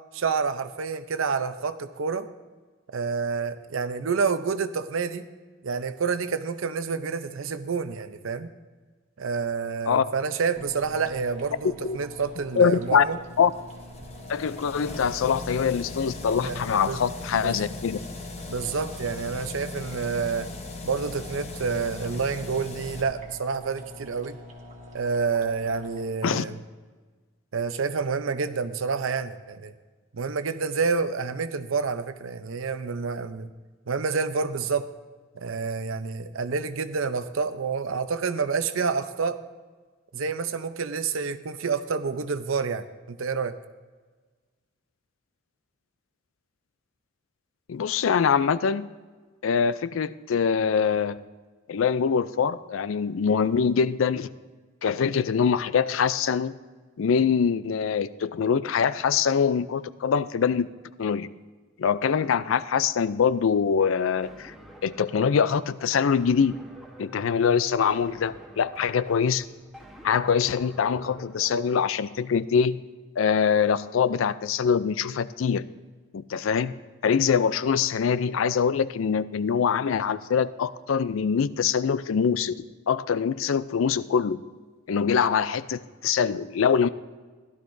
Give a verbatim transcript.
شعرة حرفيا كده على خط الكورة. آه يعني لولا وجود التقنية دي، يعني الكرة دي كانت ممكن بنسبة كبيرة تتحسب جون، يعني فاهم. آه اه فأنا شايف بصراحة لا، هي برضو تقنية خط المرمى. اه فاكر الكوره دي بتاعت صلاح تقريبا اللي ستونز طلعها من على الخط حاجه زي كده. بالظبط، يعني أنا شايف إن آه، برضو تقنية آه، اللاين جول دي لا بصراحة فادت كتير قوي. آه يعني آه، شايفها مهمة جدا بصراحة، يعني يعني مهمة جدا زي أهمية الفار على فكرة، يعني هي من الم- مهمة زي الفار بالظبط. آه، يعني قللت جدا الأخطاء، وأعتقد ما بقاش فيها أخطاء زي مثلا ممكن لسه يكون في أخطاء بوجود الفار. يعني أنت إيه رأيك؟ بص يعني عامة آه، فكرة آه، اللاين جول والفار يعني مهمين جدا، كفكرة إن هم حاجات حسنوا من آه، التكنولوجيا، حاجات حسنوا من كرة القدم في بند التكنولوجيا. لو أتكلم عن حاجات حسنت برضو آه، التكنولوجيا، خط التسلل الجديد أنت فاهم اللي هو لسه معمول ده، لا حاجة كويسة. حاجة كويسة إن أنت عامل خط التسلل عشان فكرة إيه، آه، الأخطاء بتاع التسلل بنشوفها كتير أنت فاهم. فريق زي برشلونه السنه دي عايز اقول لك ان ان هو عامل على الفرق اكتر من مية تسلل في الموسم، اكتر من مية تسلل في الموسم كله، انه بيلعب على حته التسلل. لو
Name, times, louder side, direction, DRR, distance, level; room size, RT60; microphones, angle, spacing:
voice 1, 0.1-2.3 2.9-5.2 5.6-8.5 9.2-13.2 16.4-16.6 16.9-17.0 17.3-17.6 18.5-20.5 20.8-24.4 24.9-26.6 27.5-29.7 30.1-33.5 33.9-34.9 35.4-39.4 40.1-43.6, right 5 dB, 85° right, 11 dB, 0.6 m, -28 dB
sound 1, 10.6-26.0, left 1 dB, 35° right, 1.5 m, -46 dB
voice 2, 12.6-13.0 13.4-13.5 14.3-18.0 26.2-26.4 47.7-48.9 49.4-51.2 51.7-54.3 54.8-56.5 57.0-60.7 61.0-61.3 61.8-64.5 64.8-66.6 67.0-69.5 70.0-72.8 73.2-75.6 76.1-76.7 77.0-82.5 82.9-84.4 84.9-86.9, left 6 dB, 85° left, 16 dB, 0.4 m, -24 dB
sound 2, 12.7-23.0, left 3 dB, 35° left, 0.9 m, -39 dB
sound 3, 64.2-71.6, right 1 dB, ahead, 1.1 m, -48 dB
15.5 x 12.0 x 2.6 m, 1.4 s
head